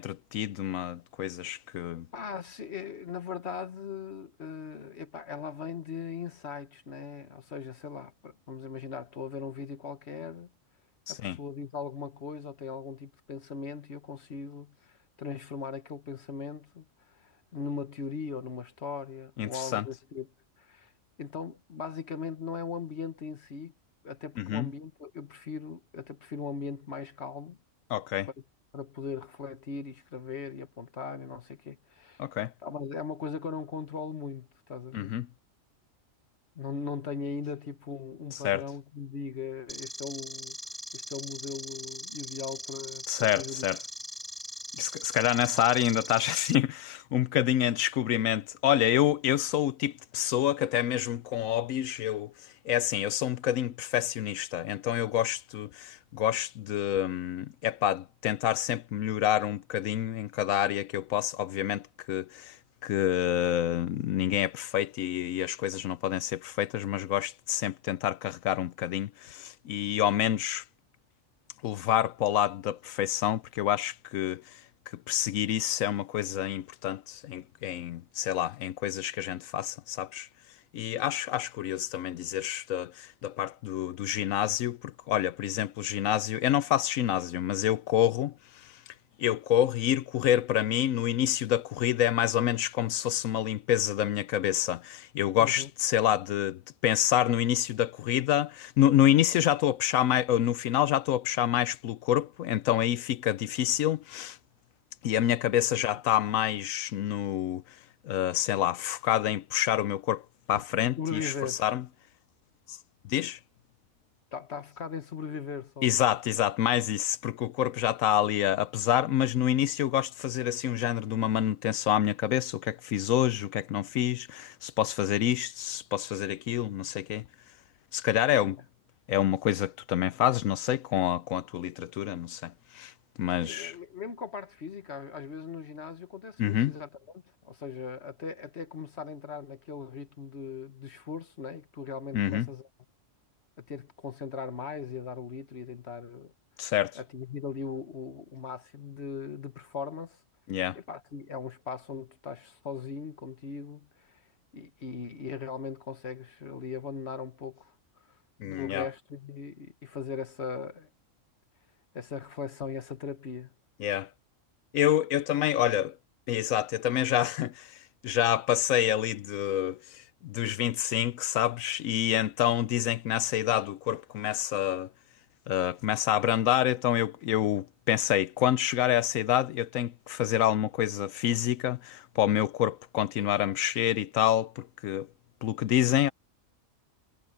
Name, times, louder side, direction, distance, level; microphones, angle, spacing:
voice 1, 0.0-2.1 11.1-11.4 19.4-19.8 24.4-24.7 27.9-28.3 32.2-32.5 34.9-35.3 38.3-38.6 43.1-43.8 44.8-62.6 62.8-70.6 71.6-74.6 75.1-80.3 80.7-88.8 89.2-104.4 105.0-107.8 108.0-111.8 112.7-112.8 113.1-113.4 115.8-127.2 127.9-128.6 129.1-132.9 133.2-133.7 136.4-136.7 142.1-142.5 146.6-146.9 150.5-150.8 158.4-158.9 163.8-164.1 164.7-165.9 166.3-174.9 175.5-185.1 185.4-186.1, left 12 dB, 90° left, 1.0 m, -27 dB
voice 2, 2.1-10.5 11.1-20.3 20.6-20.9 21.2-23.7 24.0-27.6 28.7-32.2 32.6-35.1 36.6-40.6 40.9-43.6 95.4-95.7 105.7-106.0 110.5-110.6 111.0-111.6 114.3-115.9 128.4-128.5 133.4-137.0 137.4-142.7 143.6-146.3 147.0-150.2 150.8-154.2 154.5-157.7 158.4-160.9 161.9-163.5, left 6 dB, 55° left, 1.6 m, -39 dB
sound 1, 39.7-46.5, equal, ahead, 0.4 m, -41 dB
omnidirectional pair, 1.4 m